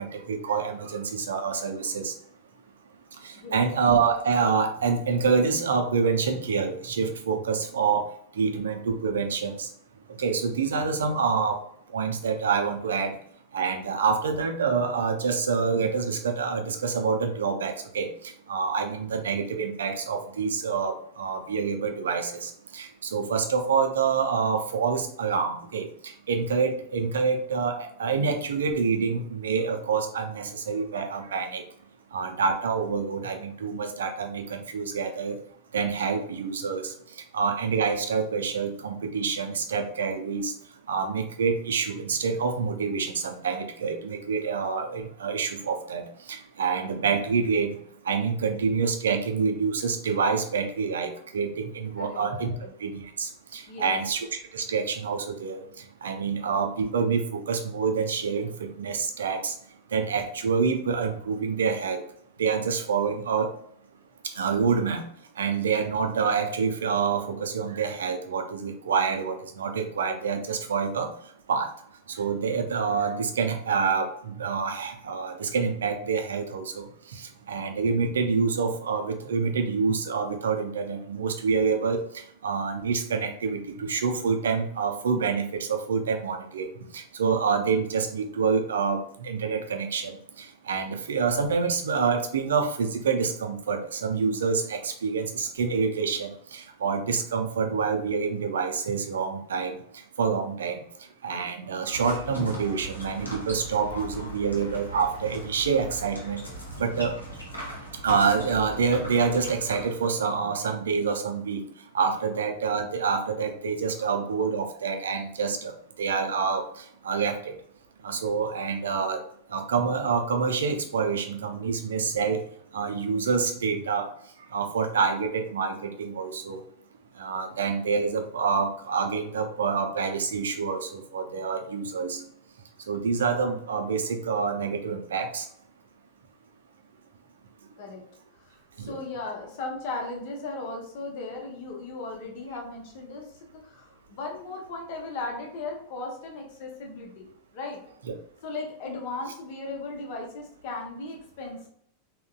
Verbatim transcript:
if we call emergency ser- uh, services, and uh, uh, and encourages uh, prevention care, shift focus for treatment to preventions. Okay, so these are the some uh, points that I want to add. And uh, after that, uh, uh, just uh, let us discuss uh, discuss about the drawbacks. Okay, uh, I mean the negative impacts of these uh, uh, wearable devices. So first of all, the uh, false alarm. Okay, incorrect, incorrect, uh, inaccurate reading may uh, cause unnecessary pa- uh, panic. Uh, data overload, I mean, too much data may confuse rather than help users. Uh, and lifestyle pressure, competition, step categories uh, may create issue instead of motivation. Sometimes it, it may create uh, an uh, issue of that. And the battery drain, I mean, continuous tracking reduces device battery life, creating invo- uh, inconvenience. And Yes. social distraction also there. I mean, uh, people may focus more than sharing fitness stats than actually p- improving their health. They are just following a, a roadmap, and they are not uh, actually uh, focusing on their health, what is required, what is not required. They are just following a path. So they, uh, this can uh, uh, uh, this can impact their health also. And limited use of uh, with limited use uh, without internet. Most wearable uh, needs connectivity to show full time uh, full benefits of full time monitoring. So uh, they just need to a uh, internet connection. And if, uh, sometimes it's, uh, it's being a physical discomfort. Some users experience skin irritation or discomfort while wearing devices long time for long time. And uh, short term motivation. Many people stop using wearable after initial excitement, but uh, uh, uh, they, are- they are just excited for some, uh, some days or some week. After that, uh, they, after that they just are bored of that, and just uh, they are uh, uh, left it. Uh, so and uh, uh, com- uh, commercial exploration, companies may sell uh, users data uh, for targeted marketing also. Uh, then there is a uh, again the uh, privacy issue also for their users. So these are the uh, basic uh, negative impacts. Correct. So yeah, some challenges are also there. You you already have mentioned this. One more point I will add it here: cost and accessibility. Right. Yeah. So like advanced wearable devices can be expensive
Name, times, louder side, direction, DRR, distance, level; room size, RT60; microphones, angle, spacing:
voice 1, 0.0-2.1 3.2-8.0 8.3-9.7 10.2-11.6 11.9-13.2 13.5-31.6 32.1-35.4 35.7-36.9 37.3-40.5 40.9-47.8 48.0-52.5 52.8-55.6 56.0-59.5 59.9-62.0 62.4-63.5 64.4-65.0 65.4-71.1 71.5-71.7 72.1-99.8 100.2-100.8 101.2-106.4 106.8-107.1 108.0-111.6 111.9-117.6 118.0-119.2 119.5-122.4 122.7-124.1 124.5-126.6 127.2-132.3 132.9-135.5 138.8-139.0 148.1-148.2, right 5 dB, 65° right, 6 dB, 0.4 m, -27 dB
Skatepark & Basketball Area Soundscape, 101.9-110.2, right 1 dB, 85° left, 0.8 m, -39 dB
voice 2, 138.4-147.8 148.4-151.7, left 3 dB, 50° left, 1 dB, 0.8 m, -37 dB
3.7 x 2.2 x 2.3 m, 0.65 s
figure-of-eight pair, 90°, 0 cm